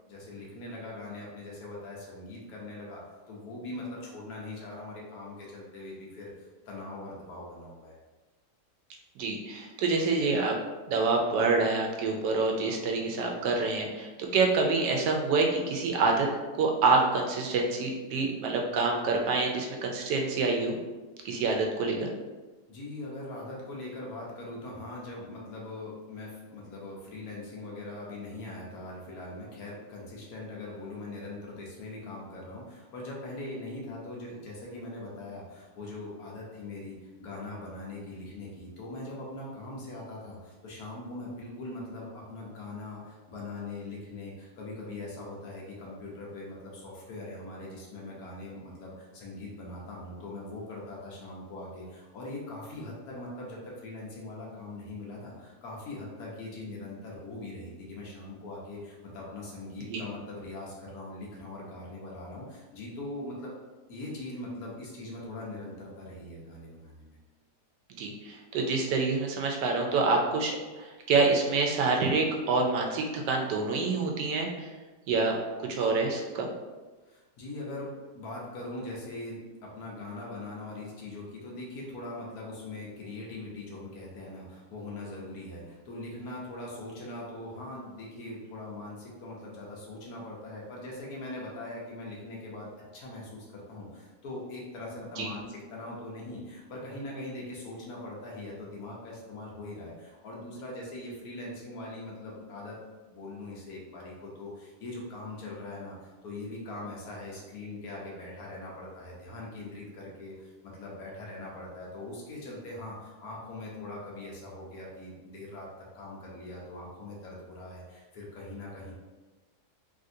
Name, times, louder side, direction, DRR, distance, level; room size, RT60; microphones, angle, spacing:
voice 1, 0.1-3.0 3.3-7.9 22.7-63.5 63.9-67.2 77.1-102.8 103.1-115.7 115.9-118.9, left 2 dB, 65° left, -3 dB, 1.1 m, -41 dB
voice 2, 9.2-10.5 10.9-16.3 16.5-20.8 21.2-22.1 59.9-60.0 68.0-74.7 75.1-75.4 75.7-76.5 95.2-95.3, right 3 dB, 80° right, 1 dB, 1.2 m, -27 dB
3.4 x 2.5 x 2.6 m, 1.2 s
omnidirectional pair, 1.8 m